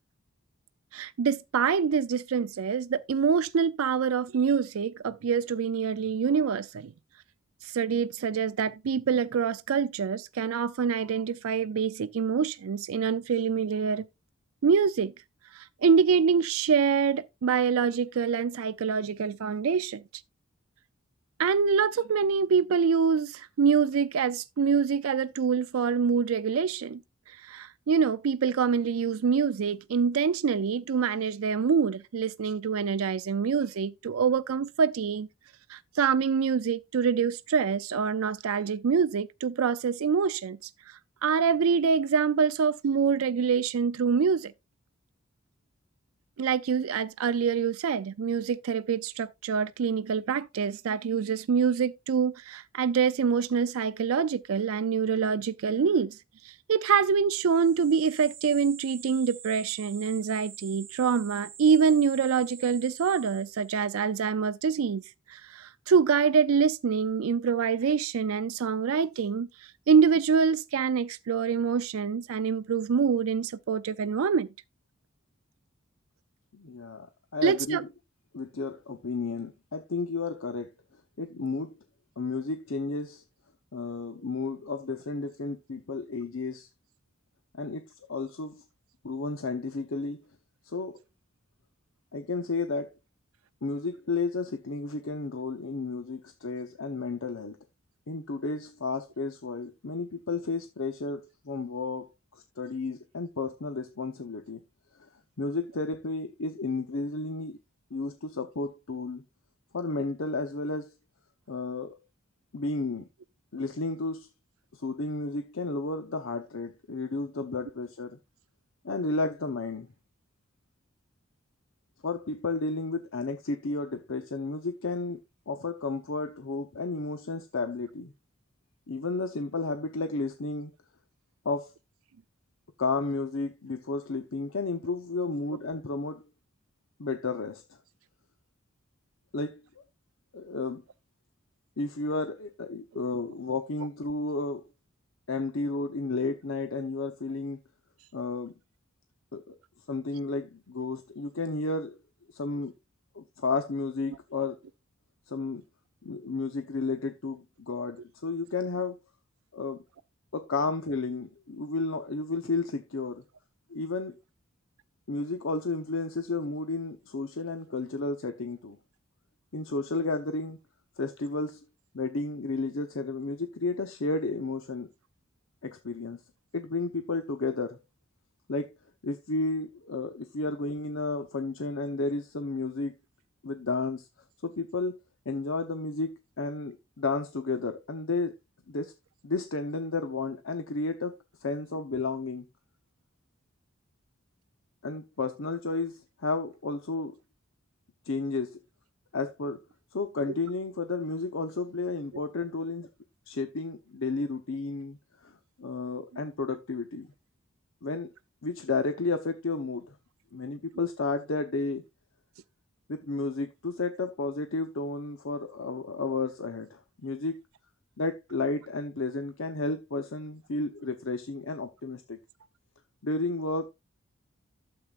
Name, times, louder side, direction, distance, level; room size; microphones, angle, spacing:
voice 1, 0.9-6.9 7.6-14.1 14.6-15.1 15.5-20.0 21.4-27.0 27.3-35.3 35.7-44.5 46.4-56.2 56.4-65.0 65.3-74.5 77.4-77.8 200.3-200.4 202.1-202.2, right 6 dB, 90° right, 0.4 m, -25 dB
sound 1, 57.4-63.9, right 9 dB, 40° right, 1.4 m, -47 dB
voice 2, 76.5-77.1 77.3-77.9 78.3-80.7 81.2-81.7 82.2-83.2 83.7-86.7 87.5-87.8 88.1-88.6 89.0-90.2 90.6-91.0 92.1-92.9 93.6-97.6 98.1-102.1 102.6-104.6 105.4-107.6 107.9-109.2 109.7-110.9 111.5-112.0 112.5-113.0 113.5-114.3 114.7-118.2 118.8-119.9 122.0-125.2 125.5-128.1 128.9-130.7 131.4-131.7 132.8-136.3 137.0-137.6 139.3-139.6 140.3-140.8 141.8-144.7 145.3-147.6 148.1-148.5 149.3-149.5 149.9-152.0 152.3-152.7 153.1-154.6 155.3-155.6 156.0-159.0 159.5-159.8 160.3-163.2 163.7-164.1 165.1-168.8 169.5-170.6 171.0-171.6 171.9-174.9 175.6-176.2 176.5-177.8 178.5-178.7 179.0-182.9 183.4-184.1 184.4-184.9 185.3-186.1 186.4-188.3 188.7-188.9 189.2-192.4 194.8-197.1 198.1-198.6 199.1-199.6 199.9-202.9 203.3-205.0 205.2-207.1 207.8-208.1 208.4-209.9 210.3-211.8 212.9-217.3 218.0-222.2 223.0-223.7, left 3 dB, 75° left, 0.8 m, -32 dB
12.0 x 7.8 x 2.4 m
head